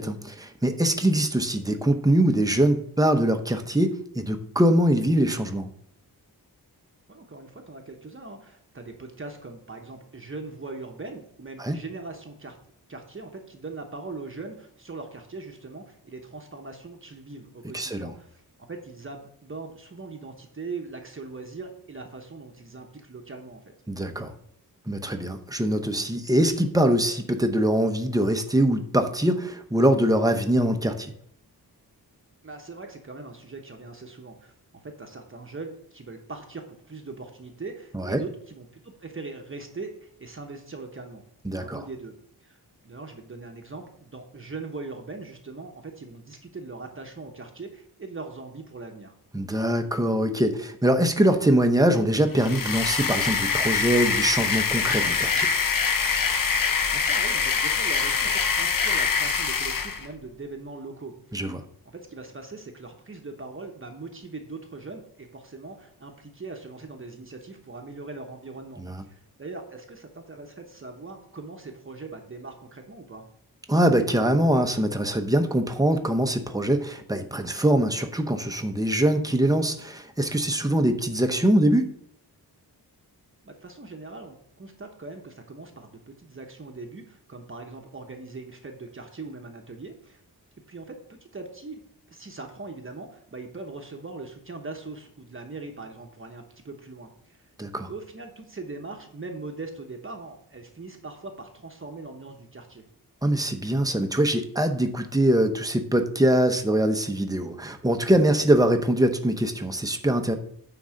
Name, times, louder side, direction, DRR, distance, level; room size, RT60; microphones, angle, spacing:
voice 1, 0.0-5.7 11.6-11.8 17.7-18.1 23.9-24.3 24.9-31.1 37.9-38.2 41.4-41.8 49.3-55.5 61.3-61.6 68.8-69.0 73.7-81.9 97.6-97.9 103.2-110.3, right 1 dB, 10° right, 6 dB, 0.8 m, -23 dB
voice 2, 7.1-12.6 12.9-23.6 32.4-41.2 41.6-42.1 42.4-49.2 56.9-61.6 61.8-73.3 83.4-90.2 90.7-91.8 92.1-97.5 97.9-102.9, right 3 dB, 30° right, 2 dB, 1.0 m, -40 dB
sound 1, 52.3-60.1, left 5 dB, 55° left, 0.8 m, -24 dB
9.4 x 3.9 x 6.4 m, 0.66 s
wide cardioid pair, 130°, 39 cm